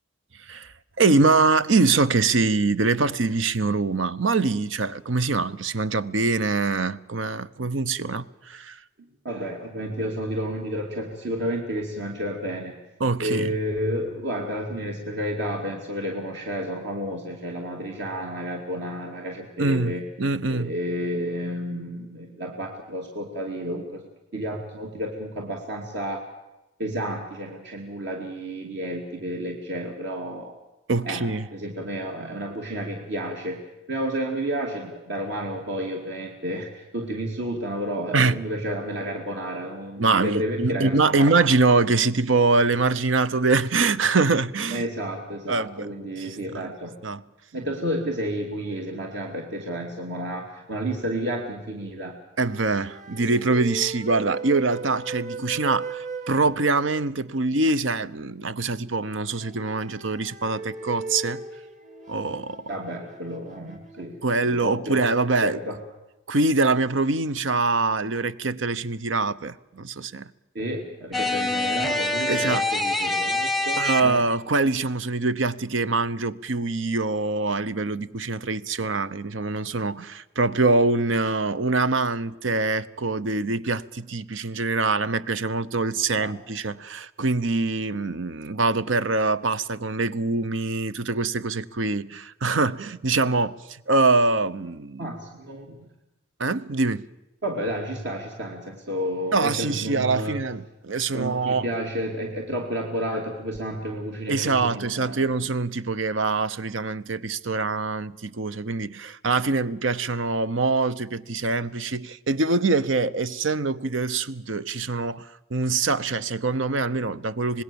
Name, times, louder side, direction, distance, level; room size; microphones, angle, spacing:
voice 1, 0.4-8.8 13.0-13.5 19.6-20.7 30.9-31.5 38.1-38.4 40.0-44.9 45.5-45.9 46.2-46.7 47.0-47.2 52.4-61.4 62.1-62.6 64.2-65.6 66.3-70.3 72.3-72.6 73.8-95.1 96.4-97.0 99.3-101.6 104.3-117.6, right 3 dB, 80° right, 0.9 m, -24 dB
voice 2, 9.2-12.8 13.2-20.0 20.5-26.3 26.8-30.6 31.0-33.6 33.9-41.5 44.7-47.0 47.5-52.2 62.7-64.2 64.5-65.0 65.4-65.8 70.5-73.8 86.2-86.4 95.0-95.9 97.4-100.4 101.1-105.3, equal, 65° right, 2.7 m, -31 dB
sound 1, 52.4-57.2 59.1-64.2, right 3 dB, 40° right, 2.5 m, -38 dB
sound 2, 71.1-74.4, left 2 dB, ahead, 0.8 m, -25 dB
26.0 x 19.5 x 7.0 m
head